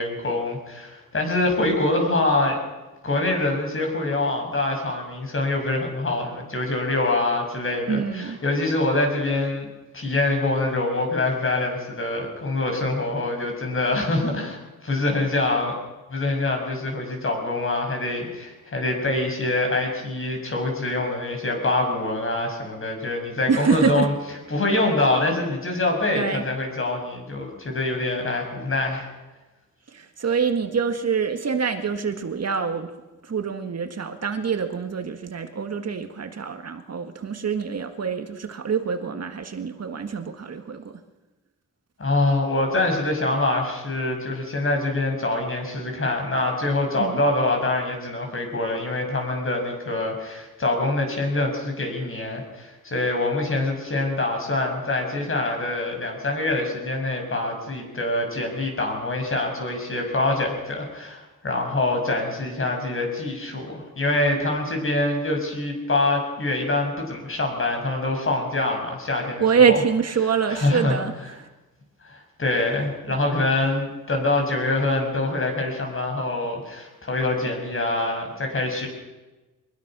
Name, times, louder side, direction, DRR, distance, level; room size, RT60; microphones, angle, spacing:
voice 1, 0.0-2.6 3.0-9.7 9.9-15.7 16.1-24.1 24.5-29.1 42.0-69.8 70.5-70.9 72.0-78.9, left 2 dB, 40° left, 2 dB, 6.6 m, -25 dB
voice 2, 7.9-8.4 23.5-24.1 26.1-26.5 29.9-32.9 33.2-41.0 46.9-47.2 69.4-71.5 73.1-73.2, right 6 dB, 50° right, 7 dB, 1.8 m, -25 dB
24.0 x 21.5 x 6.2 m, 1.1 s
wide cardioid pair, 130°, 33 cm